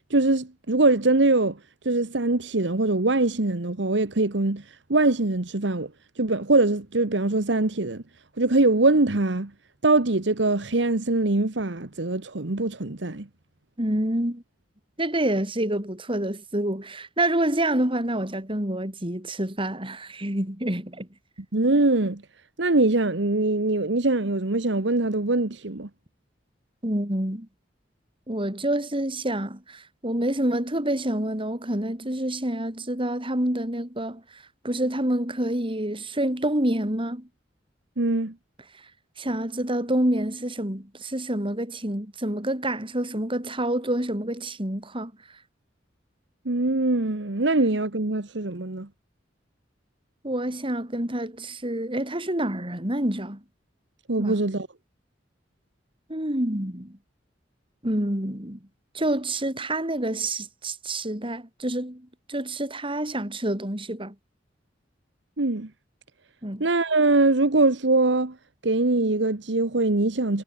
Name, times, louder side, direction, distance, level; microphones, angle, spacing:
voice 1, 0.1-1.6 1.8-5.9 6.2-8.0 8.4-9.5 9.8-13.3 21.5-22.2 22.6-25.9 38.0-38.3 46.4-48.9 54.1-54.7 65.4-65.7 66.6-68.3 68.6-70.4, right 2 dB, 70° right, 1.4 m, -22 dB
voice 2, 13.8-14.4 15.0-21.1 26.8-27.5 28.3-37.3 38.8-38.9 39.2-45.4 50.2-53.4 54.2-54.4 56.1-57.0 57.8-58.6 58.9-64.1 66.4-66.6, right 1 dB, 30° right, 4.8 m, -27 dB
head